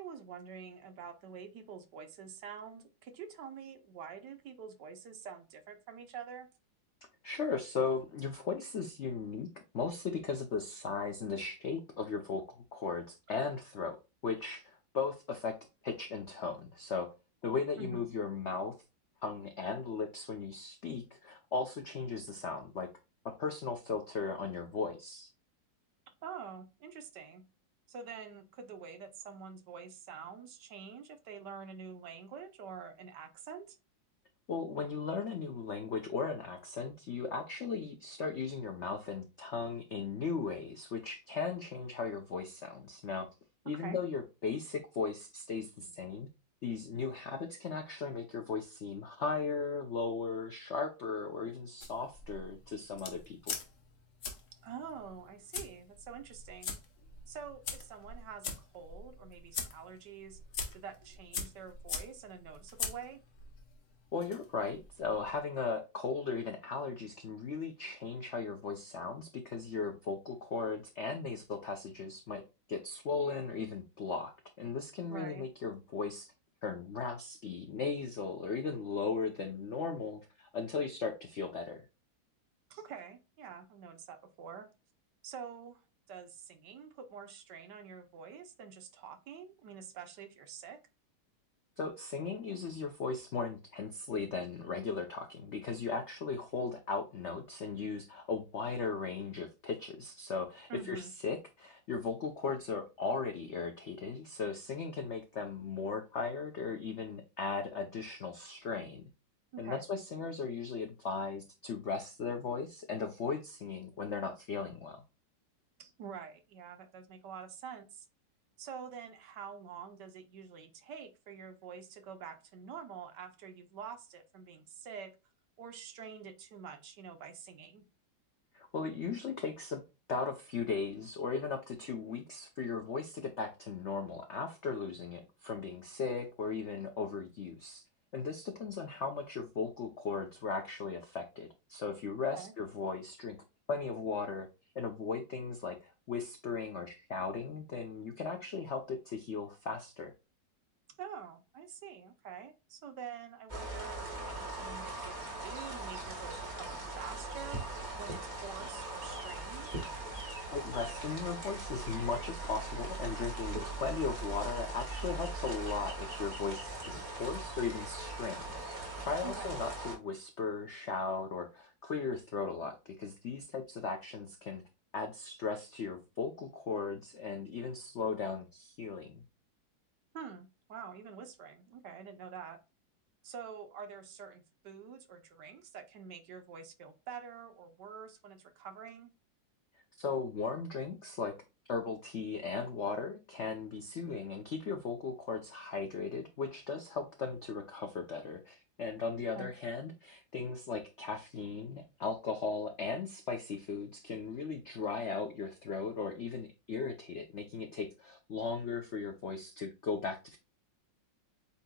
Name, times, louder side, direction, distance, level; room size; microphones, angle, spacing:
voice 1, 0.0-6.5 17.8-18.1 26.1-27.4 27.9-33.8 43.7-44.0 54.5-56.7 57.3-60.4 60.7-63.2 75.1-75.5 82.7-84.7 85.2-85.8 86.1-90.8 100.7-101.1 109.5-109.8 115.8-118.1 118.6-125.1 125.6-127.8 142.3-142.5 151.0-155.1 155.4-159.7 169.2-169.5 180.1-182.6 183.2-189.1 199.2-199.5, right 7 dB, 70° right, 1.2 m, -47 dB
voice 2, 7.2-9.5 9.7-12.4 12.7-14.0 14.2-15.6 15.8-17.1 17.4-18.7 19.2-22.9 23.2-25.3 34.5-43.3 43.7-46.3 46.6-53.5 64.1-72.4 72.7-76.3 76.6-81.9 91.8-109.1 109.6-115.0 128.5-129.8 130.1-137.8 138.1-143.4 143.7-144.5 144.7-150.1 160.5-168.6 169.0-174.6 174.9-179.2 190.0-191.3 191.7-210.4, left 5 dB, 80° left, 0.6 m, -37 dB
sound 1, 51.8-65.4, left 5 dB, 55° left, 1.0 m, -43 dB
sound 2, 153.5-170.0, right 2 dB, 25° right, 1.5 m, -40 dB
8.3 x 2.9 x 2.2 m
omnidirectional pair, 2.1 m